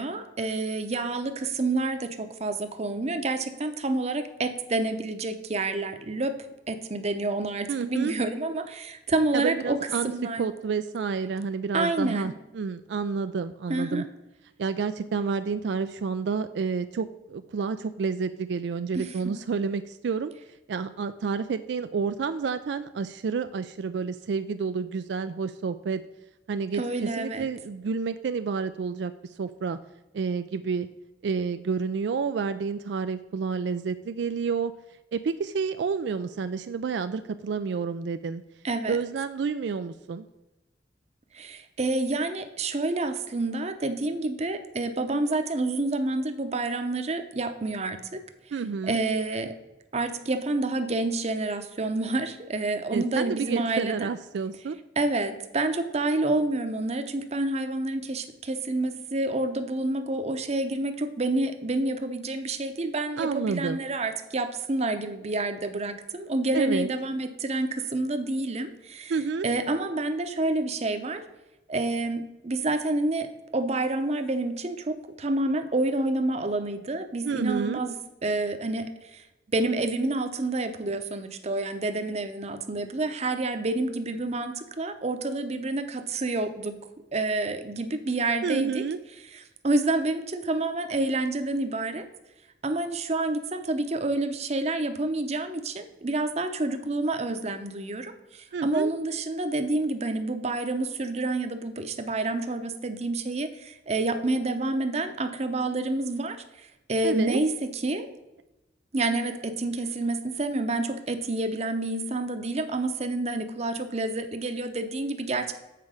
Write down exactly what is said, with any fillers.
Eee, yağlı kısımlar da çok fazla konulmuyor. Gerçekten tam olarak et denebilecek yerler. Löp et mi deniyor ona Hı artık hı. bilmiyorum ama tam Ya, böyle olarak o biraz kısımlar. antrikot vs. hani biraz daha Aynen. Hımm, anladım, Hı anladım. hı. Ya, gerçekten verdiğin tarif şu anda, eee, çok kulağa çok lezzetli geliyor. Öncelikle onu söylemek istiyorum. Ya, a tarif ettiğin ortam zaten aşırı aşırı böyle sevgi dolu, güzel, hoş sohbet, hani, ge Öyle, kesinlikle evet. gülmekten ibaret olacak bir sofra, eee, gibi, eee, görünüyor. Verdiğin tarif kulağa lezzetli geliyor. E, peki şey olmuyor mu sende? Şimdi bayağıdır katılamıyorum dedin. Evet. Özlem duymuyor musun? Eee, yani, şöyle aslında, dediğim gibi, eee, babam zaten uzun zamandır bu bayramları yapmıyor artık. Hı hı. Eee, artık yapan daha genç jenerasyon var. Eee, E, onu da, sen de hani, bir bizim genç aileden jenerasyonsun. Evet, ben çok dâhil olmuyorum onlara çünkü ben hayvanların keş kesilmesi, orada bulunmak, o o şeye girmek çok beni benim yapabileceğim bir şey değil. Ben Anladım. yapabilenleri artık yapsınlar gibi bir yerde bıraktım. O geleneği Evet. devam ettiren kısımda değilim. Hı hı. Eee, ama bende şöyle bir şey var. Emm, biz zaten, hani, o bayramlar benim için çok tamamen oyun oynama alanıydı. Biz Hı hı. inanılmaz, eee, hani, benim evimin altında yapılıyor sonuçta o, yani, dedemin evinin altında yapılıyor. Her yer benim gibi bir mantıkla ortalığı birbirine katıyorduk, eee, gibi bir Hı yerdeydik. hı. O yüzden benim için tamamen eğlenceden ibaret. Ama, hani, şu an gitsem tabii ki öyle bir şeyler yapamayacağım için biraz daha çocukluğuma özlem duyuyorum. Hı Ama hı. onun dışında dediğim gibi, hani, bu bayramı sürdüren ya da bu, işte, bayram çorbası dediğim şeyi, eee, yapmaya devam eden akrabalarımız var. Eee, Evet. neyse ki yani, evet, etin kesilmesini sevmiyorum. Ben çok et yiyebilen bir insan da değilim ama senin de, hani, kulağa çok lezzetli geliyor dediğin gibi gerçek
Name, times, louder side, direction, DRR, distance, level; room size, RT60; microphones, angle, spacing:
voice 1, 0.0-6.3 6.7-9.8 10.0-10.5 11.7-12.3 13.7-14.1 18.9-19.3 26.8-27.5 38.6-39.0 41.3-48.2 48.9-49.5 49.9-54.1 55.0-69.1 69.4-71.2 71.7-79.2 79.5-86.8 87.1-88.8 89.3-92.1 92.6-106.4 106.9-108.1 108.9-115.5, right 2 dB, 40° right, 8 dB, 0.8 m, -28 dB
voice 2, 7.7-8.1 9.3-10.1 10.4-14.0 14.6-20.3 20.7-26.0 26.5-29.1 29.4-29.8 30.1-30.9 31.2-34.7 35.1-38.4 38.9-40.3 48.5-49.0 52.9-54.8 63.2-63.8 66.5-66.9 69.1-69.5 77.2-77.8 88.4-89.0 98.5-98.9 107.0-107.4, right 5 dB, 75° right, 10 dB, 0.4 m, -29 dB
7.5 x 4.6 x 6.3 m, 1.0 s
head